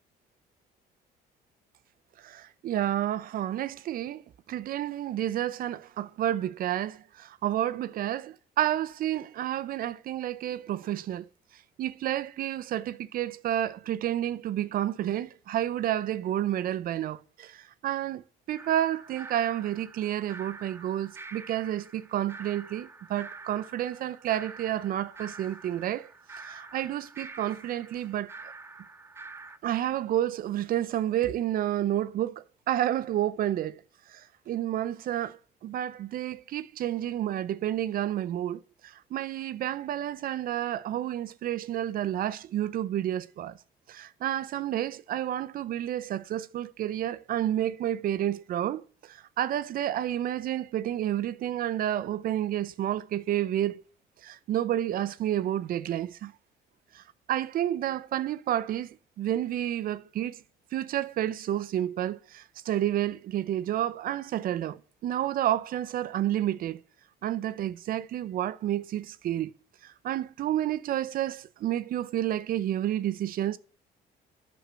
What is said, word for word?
Yeah, honestly, pretending deserves an awkward because award because I have seen I have been acting like a professional. If life gave certificates for pretending to be confident, I would have the gold medal by now. And people think I am very clear about my goals because I speak confidently, but confidence and clarity are not the same thing, right? I do speak confidently, but I have a goals written somewhere in a notebook. I haven't opened it in months, uh, but they keep changing my, depending on my mood, my bank balance, and uh, how inspirational the last YouTube videos was. Uh, some days I want to build a successful career and make my parents proud. Others day I imagine quitting everything and uh, opening a small cafe where nobody asks me about deadlines. I think the funny part is when we were kids, future felt so simple: study well, get a job, and settle down. Now the options are unlimited, and that exactly what makes it scary. And too many choices make you feel like a every decision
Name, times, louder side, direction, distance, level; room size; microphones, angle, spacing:
voice 1, 2.2-4.2 4.5-11.3 11.8-26.1 26.4-28.3 29.6-33.8 34.1-34.2 34.5-43.6 43.9-48.8 49.1-53.8 54.2-56.3 56.9-60.4 60.7-66.8 67.2-69.5 69.8-73.6, right 12 dB, 60° right, 0.6 m, -30 dB
sound 1, 18.6-29.6, right 3 dB, 15° right, 0.6 m, -47 dB
8.2 x 6.5 x 5.6 m
cardioid pair, 110°, 17 cm